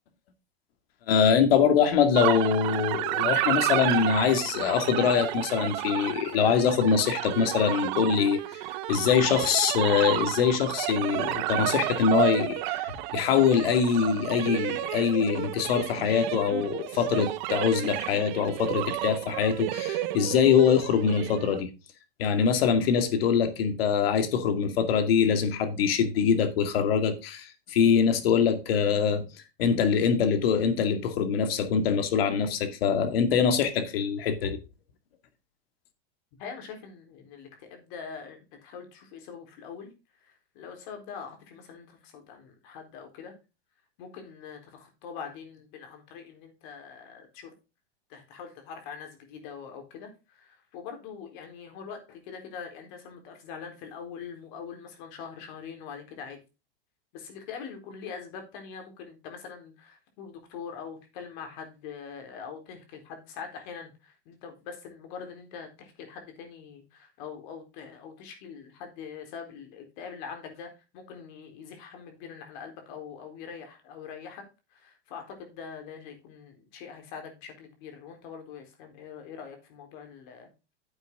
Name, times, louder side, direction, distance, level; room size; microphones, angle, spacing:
voice 1, 1.1-8.6 8.9-21.7 22.2-29.3 29.6-34.6, left 7 dB, 70° left, 2.3 m, -24 dB
sound 1, 2.1-21.6, right 16 dB, 50° right, 0.9 m, -31 dB
voice 2, 36.4-43.3 44.0-47.5 48.1-56.4 57.1-74.4 74.7-80.5, left 6 dB, 50° left, 4.0 m, -43 dB
10.0 x 8.0 x 3.7 m
supercardioid pair, 145°, 30 cm